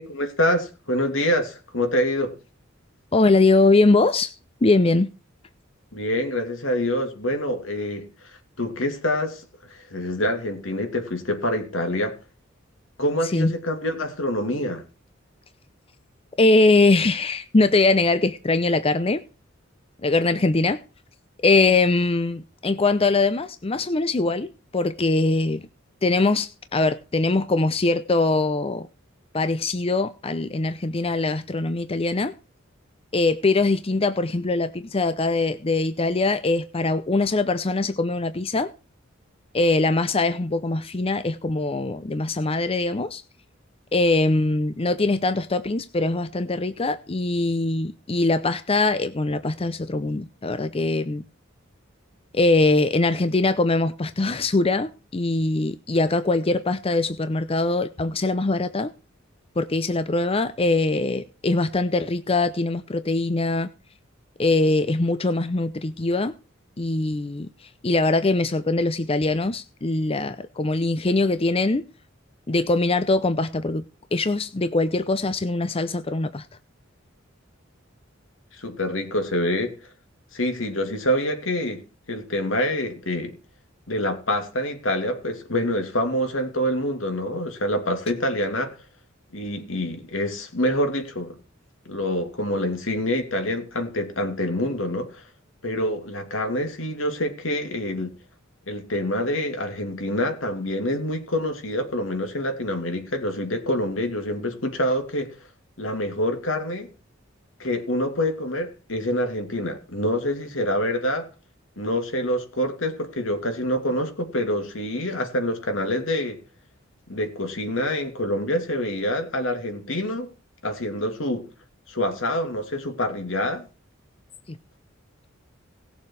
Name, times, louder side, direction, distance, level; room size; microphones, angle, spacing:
voice 1, 0.0-2.3 5.9-9.4 9.7-12.2 13.0-14.8 78.5-79.7 80.3-81.8 82.1-83.3 83.9-88.7 89.3-91.4 91.8-95.2 95.6-98.1 98.7-105.3 105.8-106.9 107.6-111.3 111.8-116.4 117.1-120.3 120.6-121.5 121.9-123.7, left 1 dB, 70° left, 2.8 m, -26 dB
voice 2, 3.1-4.3 4.6-5.1 13.2-13.5 16.4-19.2 20.0-20.8 21.4-25.7 26.0-28.9 29.3-32.3 33.1-38.7 39.5-43.2 43.9-51.2 52.3-58.9 59.6-63.7 64.4-66.3 66.8-71.8 72.5-73.8 74.1-76.5 124.5-124.6, left 2 dB, 30° left, 0.6 m, -22 dB
18.0 x 7.2 x 4.8 m
head